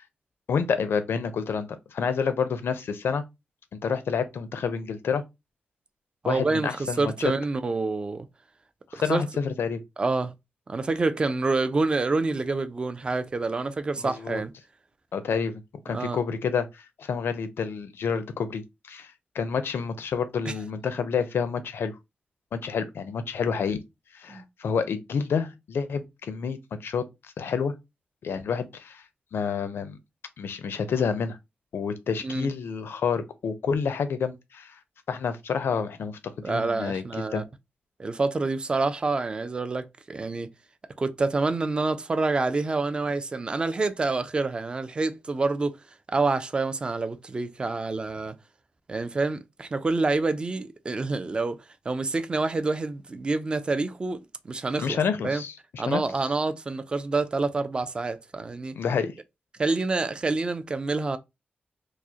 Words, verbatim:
وانت يبقى بما انك قلت لندن، فانا عايز اقول لك برضو في نفس السنه انت رحت لعبت منتخب انجلترا، اه واحد من باين احسن خسرت ماتشات. منه. خسرنا خسرت. واحد صفر تقريبا. اه انا فاكر كان رو- جون روني اللي جاب الجون، حاجه كده لو انا فاكر صح يعني. مظبوط. أو تقريبا، وكان في اه كوبري كده حسام غالي ادى جيرارد كوبري. كان ماتش من الماتشات برضو المنتخب لعب فيها ماتش حلو. ماتش حلو يعني ماتش حلو حقيقي. فهو الجيل ده لعب كمية ماتشات حلوة. يعني الواحد ما, ما مش مش هتزهق منها، امم والتشكيل خارق وكل حاجة جامدة. فاحنا بصراحة احنا لا مفتقدين لا الجيل احنا ده. الفترة دي بصراحة يعني عايز اقول لك يعني كنت اتمنى ان انا اتفرج عليها وانا واعي سن. انا لحقت اواخرها يعني، انا لحقت برضو اوعى شوية مثلا على ابو تريكة، على يعني فاهم احنا كل اللعيبة دي لو لو مسكنا واحد واحد جبنا تاريخه مش مش هنخلص فاهم. هنخلص مش هنقعد هنخلص. هنقعد في النقاش ده تلات اربع ساعات فيعني. ده حقيقي. خلينا خلينا نكملها.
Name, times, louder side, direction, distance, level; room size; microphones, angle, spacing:
voice 1, 0.5-3.2 3.7-5.2 6.2-7.1 8.9-9.8 14.0-14.4 15.1-18.6 18.9-21.9 22.5-23.8 24.1-27.7 28.2-29.0 29.3-30.0 30.4-31.4 31.7-34.8 35.1-36.2 36.5-37.4 54.8-56.0 58.7-59.1, left 6 dB, 75° left, 0.6 m, -29 dB
voice 2, 6.2-8.3 8.9-9.2 10.0-10.3 10.7-14.5 15.9-16.2 20.5-20.6 24.3-24.4 32.2-32.5 36.4-37.4 38.0-40.5 41.0-45.8 46.1-48.3 48.9-51.6 51.9-55.0 55.2-55.4 55.8-58.8 59.6-61.2, right 3 dB, 25° right, 0.4 m, -27 dB
4.7 x 2.0 x 2.8 m
wide cardioid pair, 180°, 4 cm